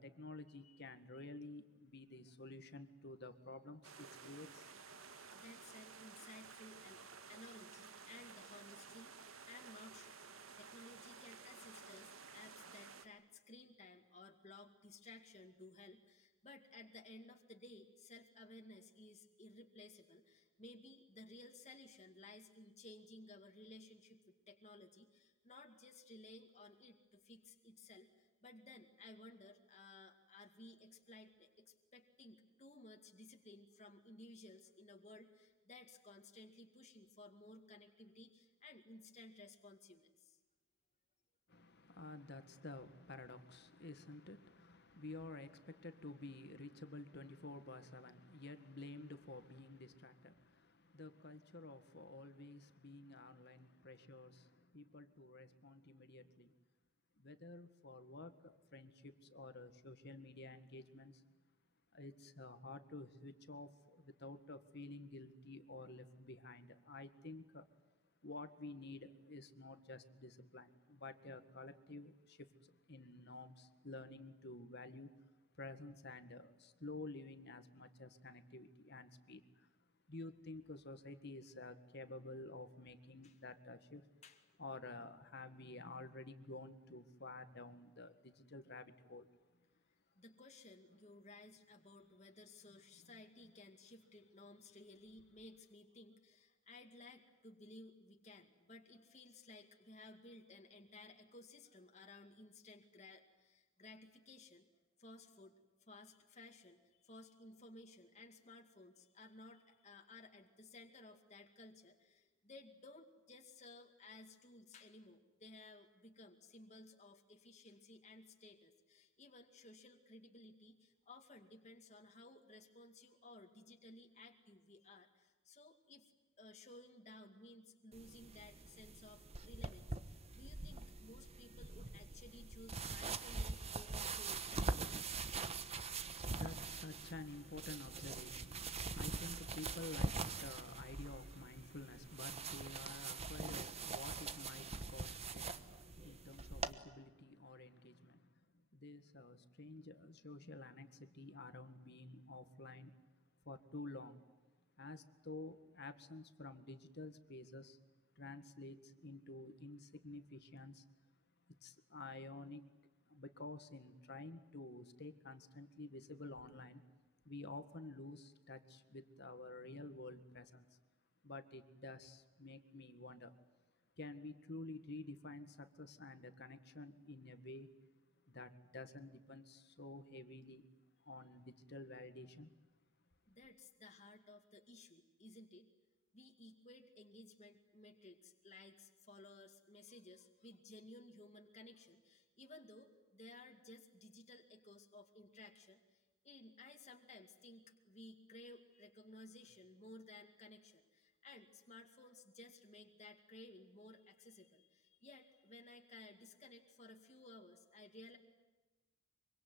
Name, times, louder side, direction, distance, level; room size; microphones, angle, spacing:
voice 1, 0.0-4.7 41.5-56.5 57.2-61.2 61.9-67.7 68.2-75.1 75.6-79.7 80.1-84.1 84.6-89.3 135.8-148.3 148.7-152.9 153.5-154.2 154.8-157.8 158.2-160.9 161.5-162.6 163.1-166.8 167.3-170.7 171.2-173.3 174.0-177.7 178.3-180.7 181.0-182.5, left 2 dB, 55° left, 1.8 m, -52 dB
sound 1, 3.8-13.1, right 5 dB, 85° right, 2.1 m, -55 dB
voice 2, 5.2-40.4 83.2-83.4 84.2-84.6 90.1-104.7 105.0-105.6 105.9-126.1 126.4-135.1 183.3-185.7 186.1-208.2, left 2 dB, 35° left, 2.3 m, -58 dB
sound 2, 127.9-146.7, right 3 dB, 30° right, 1.2 m, -44 dB
25.0 x 24.5 x 9.6 m
head